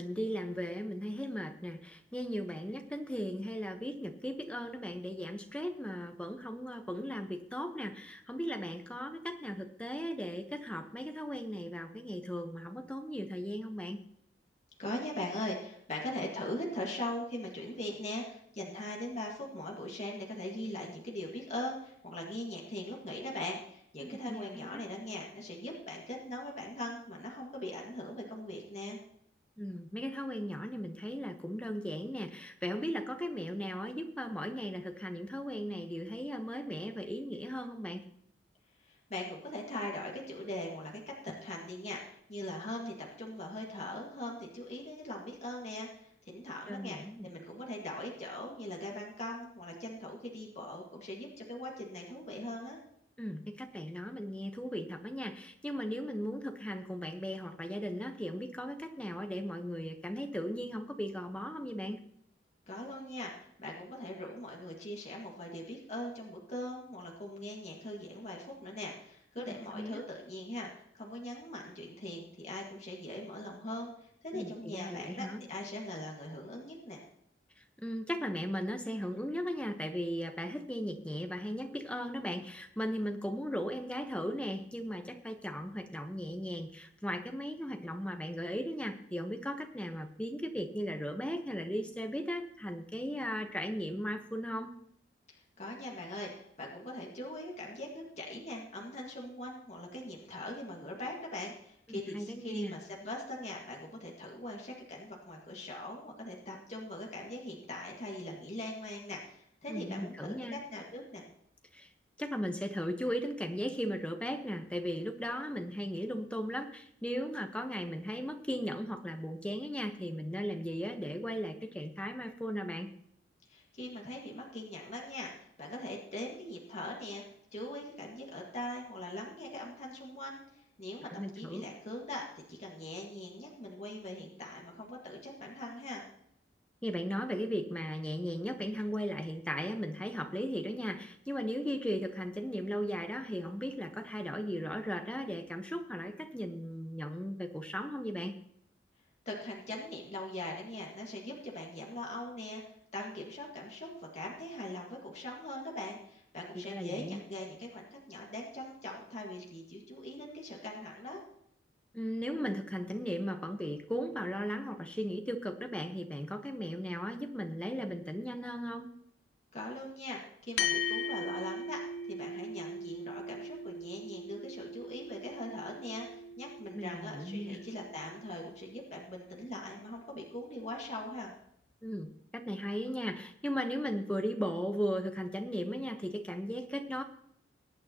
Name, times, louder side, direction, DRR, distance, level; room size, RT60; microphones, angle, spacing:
voice 1, 0.0-14.0 24.0-24.8 29.6-38.0 46.7-47.3 53.2-62.0 69.4-70.0 74.3-75.4 77.8-94.7 101.9-102.8 109.7-110.6 111.7-111.9 112.2-122.9 131.2-131.7 136.8-148.4 156.5-157.2 161.9-168.9 176.7-177.6 181.8-187.0, equal, 5° left, 5 dB, 1.0 m, -37 dB
voice 2, 14.8-29.0 38.8-52.8 62.7-77.0 95.3-111.3 123.5-127.2 127.5-136.0 149.3-161.2 169.5-171.8 172.1-181.3, left 1 dB, 40° left, -1 dB, 1.8 m, -41 dB
sound 1, 170.6-179.2, left 4 dB, 80° left, 0.7 m, -39 dB
21.5 x 8.7 x 2.9 m, 0.72 s
head